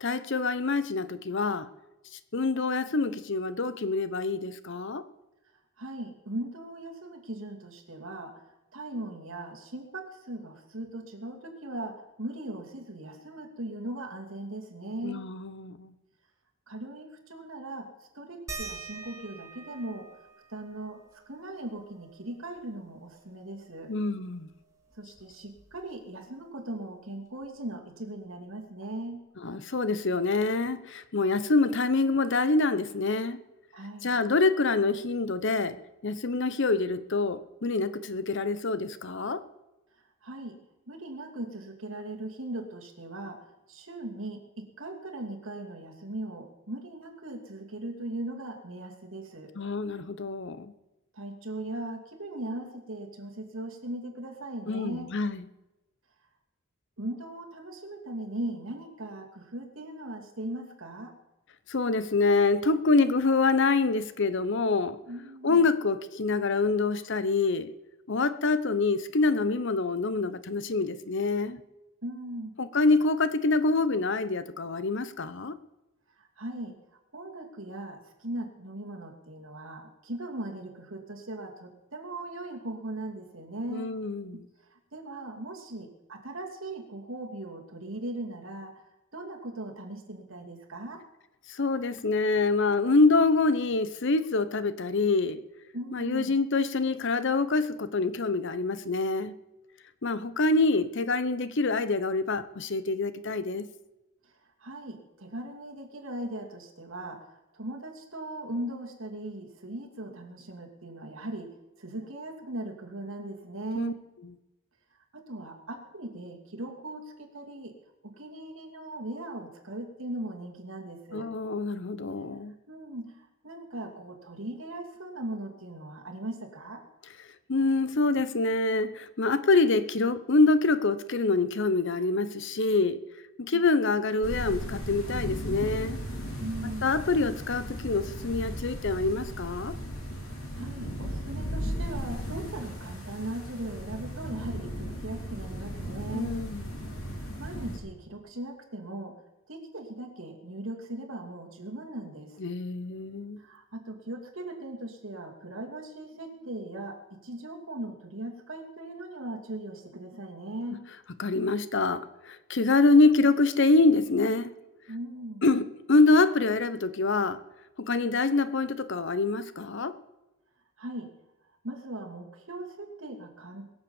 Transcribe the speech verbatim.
体調がいまいちな時は、し運動を休む基準はどう決めればいいですか？はい、運動を休む基準としては、体温や心拍数が普通と違うときは、無理をせず休むというのが安全ですあね。あ、軽い不調なら、ストレッチや深呼吸だけでも、負担の少ない動きに切り替えるのもおすすめです。うん。そして、しっかり休むことも健康維持の一部になりますね。あ、そうですよね。もう休むタイミングも大事なんですね。じゃあ、はい。どれくらいの頻度で休みの日を入れると無理なく続けられそうですか？はい、無理なく続けられる頻度としては、週にいっかいかいからにかいの休みを無理なく続けるというのが目安です。ああ、なるほど。体調や気分に合わせて調節をしてみてくださいうん、ね。はい。運動を楽しむために何か工夫っていうのはしていますか？そうですね。特に工夫はないんですけれども、うん、音楽を聴きながら運動したり、終わった後に好きな飲み物を飲むのが楽しみですね。うん、他に効果的なご褒美のアイデアとかはありますか？はい。音楽や好きな飲み物っていうのは気分を上げる工夫としてはとっても良い方法なんですようね。ん。では、もし新しいご褒美を取り入れるなら、どんなことを試してみたいですか？そうですね。まあ、運動後にスイーツを食べたり、うまあ、友ん、人と一緒に体を動かすことに興味がありますね。まあ、他に手軽にできるアイデアがあれば教えていただきたいです。はい、手軽にできるアイデアとしては、友達と運動したり、スイーツを楽しむっていうのはやはり続けやすくなる工夫なんですうん。ね。あとはアプリで記録をつけたり、お気に入りのウェアを使うっていうのも人気なんであす。あ、なるほど。うん、何かこう取り入れやすそうなものっていうのはありましたか？うん、そうですね。まあ、アプリで記録運動記録をつけるのに興味がありますし、気分が上がるウェアも使ってみたいですね。うまたアプリん、を使う時のおすすめや注意点はありますか？はい、おすすめとしては、操作が簡単なアプリを選ぶと、やはり続きやすくなりますうね。ん。毎日記録しなくても、できた日だけ入力すればもう十分なんでへす。え。あと気をつける点としては、プライバシー設定や位置情報の取り扱いというのには注意をしてくださいね。わかりました。気軽に記録していいんですね。うん。運動アプリを選ぶときは、他に大事なポイントとかはありますか？はい。まずは目標設定が簡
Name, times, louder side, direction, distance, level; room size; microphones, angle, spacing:
voice 1, 0.0-1.7 2.3-5.0 15.0-15.9 23.9-24.5 29.4-33.4 34.0-35.8 36.0-39.4 49.6-50.7 54.7-55.4 61.7-65.0 65.4-67.7 68.1-71.6 72.6-75.6 83.7-84.4 91.5-95.4 95.9-99.3 100.0-103.7 113.8-113.9 121.1-122.5 127.5-133.0 133.4-136.0 136.8-139.8 146.1-146.7 152.4-153.4 161.2-164.5 165.4-167.4 167.8-170.0, left 3 dB, 60° left, 0.8 m, -26 dB
voice 2, 5.8-8.4 8.7-15.3 16.7-20.1 20.5-23.9 24.9-29.3 33.7-34.3 40.2-40.6 40.9-49.5 51.1-55.1 57.0-61.2 65.1-65.6 72.0-72.5 76.2-76.8 77.1-83.9 84.7-88.8 89.1-91.0 95.7-96.3 104.3-114.0 115.1-117.7 118.0-121.3 122.2-122.3 122.7-126.8 133.5-133.6 136.4-137.0 140.3-146.4 147.2-149.2 149.5-152.4 153.4-160.9 164.9-165.4 170.8-171.1 171.6-173.7, right 1 dB, 70° right, 2.6 m, -39 dB
sound 1, 18.5-23.6 24.0-24.1 24.4-26.2 27.4-27.5 28.2-28.3, right 4 dB, 15° right, 2.3 m, -46 dB
sound 2, 134.2-147.8, equal, 75° left, 3.8 m, -36 dB
22.0 x 7.4 x 7.2 m
head